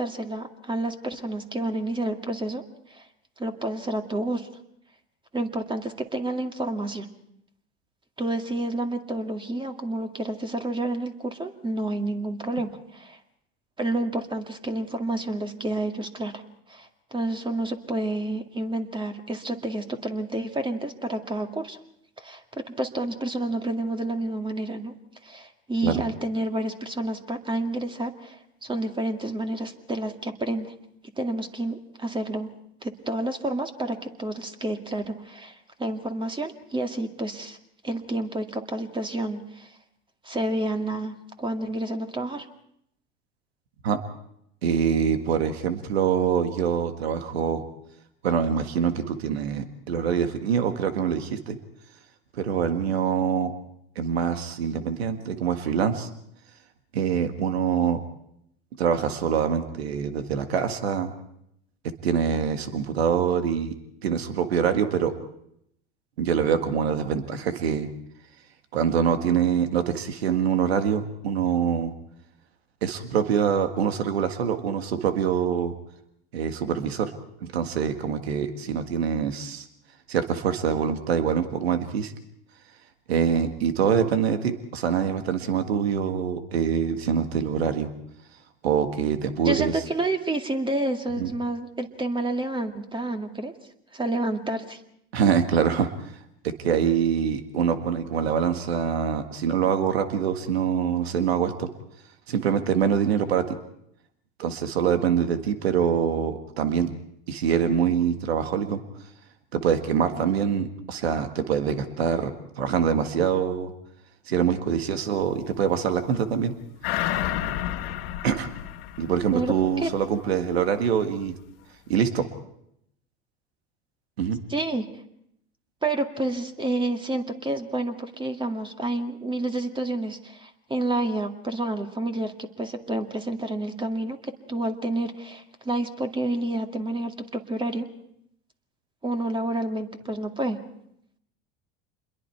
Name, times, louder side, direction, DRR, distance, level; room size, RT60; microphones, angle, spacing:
voice 1, 0.0-2.6 2.9-3.1 3.4-4.5 5.3-7.1 8.2-13.2 13.8-16.4 16.7-21.8 22.2-24.9 25.2-30.7 31.2-32.5 32.8-37.6 37.8-39.8 40.2-42.5 89.4-93.5 93.9-94.8 119.3-119.5 119.8-119.9 124.5-124.9 125.8-132.3 132.6-137.9 139.0-140.6, right 2 dB, 15° right, 5 dB, 2.3 m, -29 dB
voice 2, 44.6-47.6 48.2-51.6 52.3-53.5 54.0-56.1 56.9-58.0 58.8-61.1 62.0-63.7 64.0-65.1 66.2-67.9 68.7-71.9 72.8-75.7 76.3-77.1 77.4-79.7 80.1-82.1 83.1-87.9 88.6-89.8 91.2-91.3 95.1-95.9 96.4-101.7 102.3-103.6 104.4-106.9 107.3-108.8 109.5-113.7 114.3-116.5 118.2-118.5 119.0-121.4 121.9-122.2 124.2-124.4, right 7 dB, 90° right, 8 dB, 1.7 m, -24 dB
sound 1, 116.8-119.7 120.1-120.2, left 13 dB, 70° left, 1.8 m, -30 dB
28.0 x 22.0 x 4.6 m, 0.74 s
hypercardioid pair, 90°, 31 cm